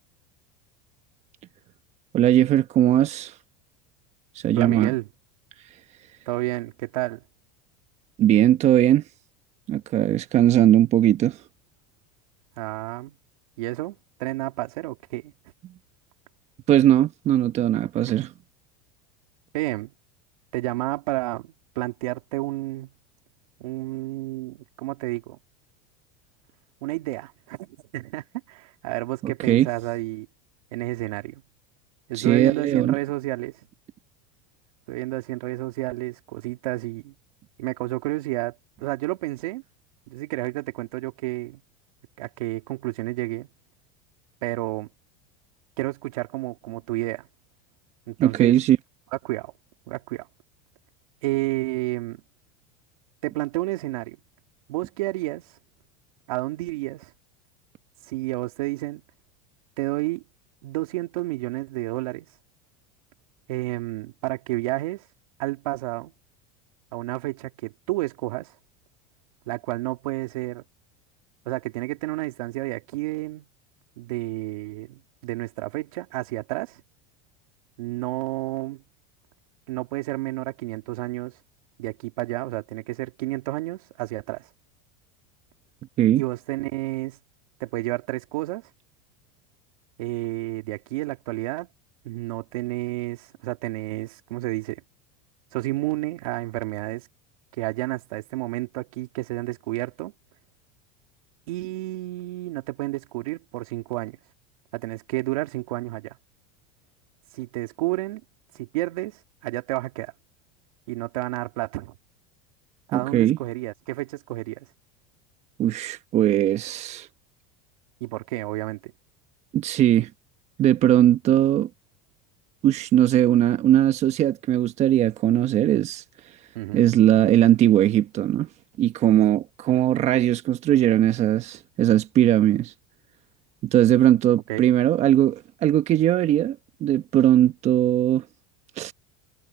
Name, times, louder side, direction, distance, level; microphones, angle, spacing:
voice 1, 2.1-3.3 4.3-4.9 8.2-9.0 9.7-11.4 16.7-18.3 29.2-29.7 32.1-33.0 48.2-48.8 86.0-86.2 112.9-113.4 115.6-117.1 119.5-120.1 120.6-121.7 122.6-126.0 126.7-128.5 128.8-132.7 133.7-138.2 138.8-138.9, right 12 dB, 40° right, 1.1 m, -19 dB
voice 2, 4.6-5.1 6.3-7.2 12.6-13.1 13.6-15.3 19.5-19.9 20.5-22.9 23.6-25.4 26.8-30.3 30.7-31.4 32.1-33.5 34.9-37.1 37.6-38.5 38.8-39.6 40.1-41.6 42.2-43.5 44.4-44.9 45.8-47.3 48.1-48.6 49.2-49.5 49.9-50.3 51.2-52.2 53.2-54.2 54.7-55.4 56.3-57.1 58.1-59.0 59.8-60.2 60.6-62.3 63.5-65.0 65.4-66.1 66.9-68.5 69.5-70.6 71.5-73.5 74.0-76.8 77.8-78.8 79.7-81.4 81.8-84.5 86.2-87.2 87.6-88.7 90.0-91.7 92.0-94.8 95.5-97.1 97.6-100.1 101.5-104.2 104.7-106.2 107.3-108.2 108.5-110.1 110.9-111.9 112.9-114.7 118.0-118.9 126.5-126.9 129.7-129.8 134.5-134.7, right 19 dB, 80° right, 2.7 m, -30 dB
supercardioid pair, 130°, 18 cm